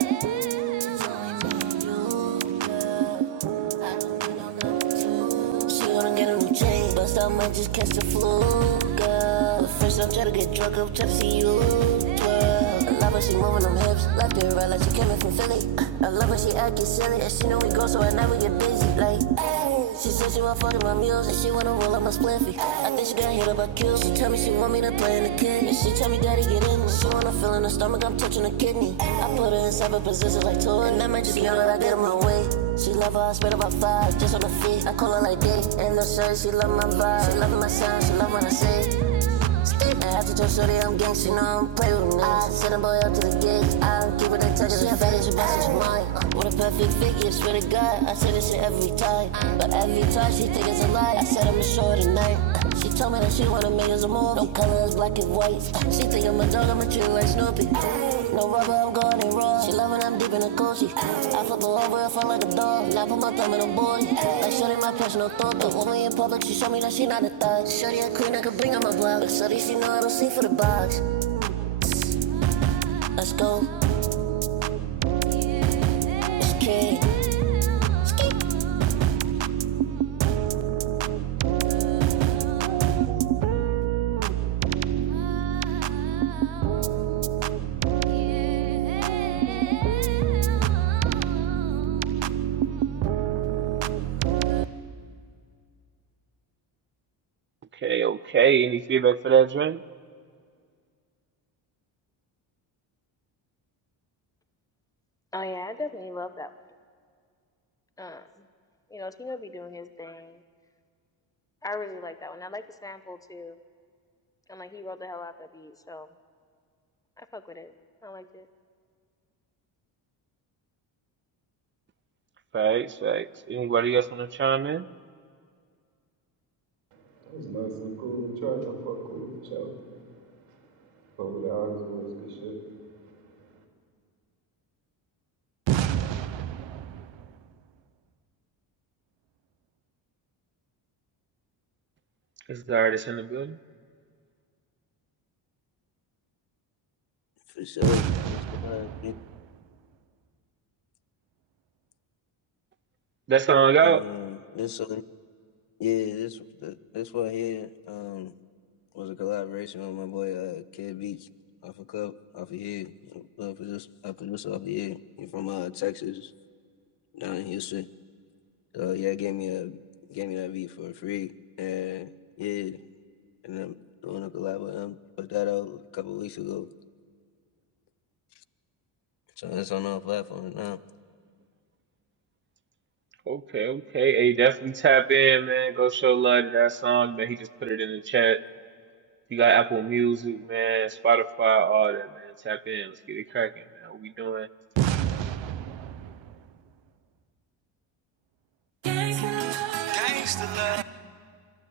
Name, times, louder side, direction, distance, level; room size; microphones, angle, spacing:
voice 1, 0.0-94.7 135.7-137.1 147.8-149.0 194.8-196.3 198.8-200.8, right 12 dB, 65° right, 0.9 m, -24 dB
voice 2, 97.8-99.8 122.5-124.9 142.5-143.6 153.3-154.0 183.3-188.4 189.3-193.5 193.8-194.5, right 8 dB, 25° right, 0.4 m, -23 dB
voice 3, 105.3-106.5 108.0-108.5 108.9-110.4 111.6-113.6 114.5-116.1 117.2-117.7 118.0-118.5, left 2 dB, 5° left, 0.9 m, -38 dB
voice 4, 127.2-129.7 131.2-132.6, right 5 dB, 85° right, 3.5 m, -33 dB
voice 5, 147.6-149.2 153.8-155.0 155.8-158.3 158.9-161.3 161.6-166.3 167.1-167.9 168.7-169.8 170.1-172.1 172.4-172.8 173.4-176.7 179.4-180.8, left 12 dB, 55° left, 0.7 m, -33 dB
25.5 x 12.5 x 8.3 m
cardioid pair, 95°, 48 cm